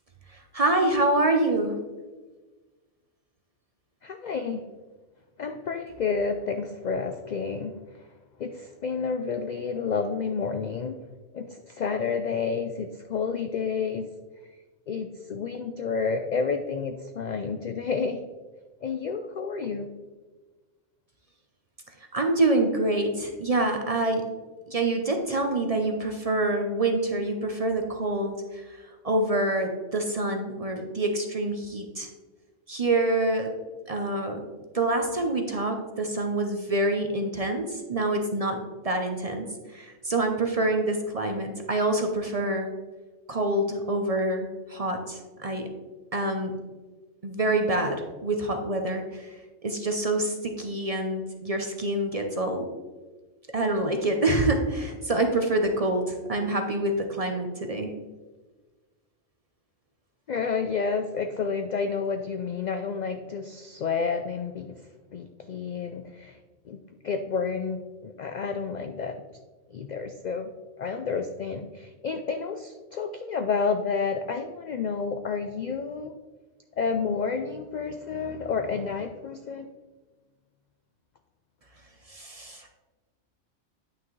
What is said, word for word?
Hi, how are you? Hi, I'm pretty good. Thanks for asking. It's been a really lovely morning. It's Saturdays, it's holidays, it's winter, everything is fine today. And you, how are you? I'm doing great. Yeah, uh, yeah, you did tell me that you prefer winter, you prefer the cold over the sun or the extreme heat. Here, uh, the last time we talked, the sun was very intense. Now it's not that intense. So I'm preferring this climate. I also prefer cold over hot. I am very bad with hot weather. It's just so sticky and your skin gets all, I don't like it. So I prefer the cold. I'm happy with the climate today. Uh, yes, excellent. I know what you mean. I don't like to sweat and be sticky and get burned. I I don't like that either. So I understand. And and also talking about that, I want to know: Are you a morning person or a night person?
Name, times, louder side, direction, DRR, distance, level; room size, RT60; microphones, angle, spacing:
voice 1, 0.5-1.8 22.1-24.2 24.7-32.1 32.7-33.5 33.9-34.4 34.7-38.6 38.8-39.5 39.7-42.7 43.3-45.7 46.1-46.5 47.2-49.4 49.6-52.7 53.5-57.9 82.1-82.7, right 2 dB, 40° right, 4 dB, 0.6 m, -26 dB
voice 2, 4.0-4.6 5.4-8.0 8.4-11.0 11.3-14.1 14.9-18.2 18.8-19.9 60.3-64.8 65.1-66.4 66.7-69.2 69.7-70.5 70.8-76.1 76.8-79.7, left 5 dB, 75° left, 7 dB, 0.4 m, -30 dB
9.2 x 5.9 x 3.1 m, 1.3 s
omnidirectional pair, 1.3 m